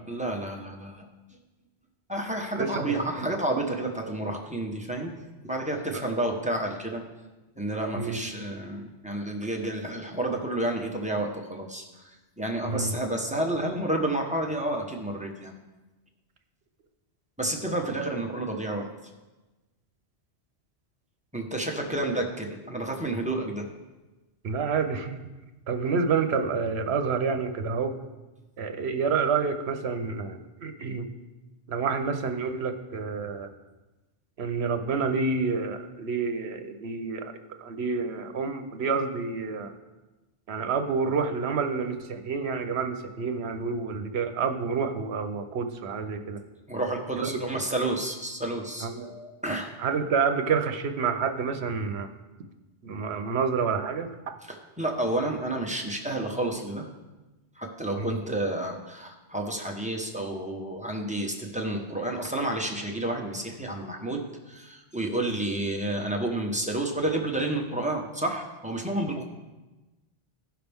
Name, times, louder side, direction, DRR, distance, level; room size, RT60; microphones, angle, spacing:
voice 1, 0.1-1.1 2.1-5.2 5.4-7.0 7.6-12.1 12.4-15.5 17.4-18.9 21.3-23.7 46.7-49.7 54.8-56.9 57.6-64.2 64.5-69.2, right 1 dB, 5° right, 0 dB, 1.1 m, -30 dB
voice 2, 2.6-3.3 7.9-8.2 12.6-12.9 24.4-25.2 25.7-27.9 28.6-31.1 31.7-33.5 34.4-37.3 37.6-39.7 40.5-46.4 47.2-47.6 48.8-49.1 49.8-52.1 52.8-54.1 58.0-58.2 65.2-65.4 69.2-69.3, right 5 dB, 75° right, 7 dB, 1.1 m, -28 dB
15.5 x 5.8 x 3.5 m, 1.1 s
omnidirectional pair, 1.1 m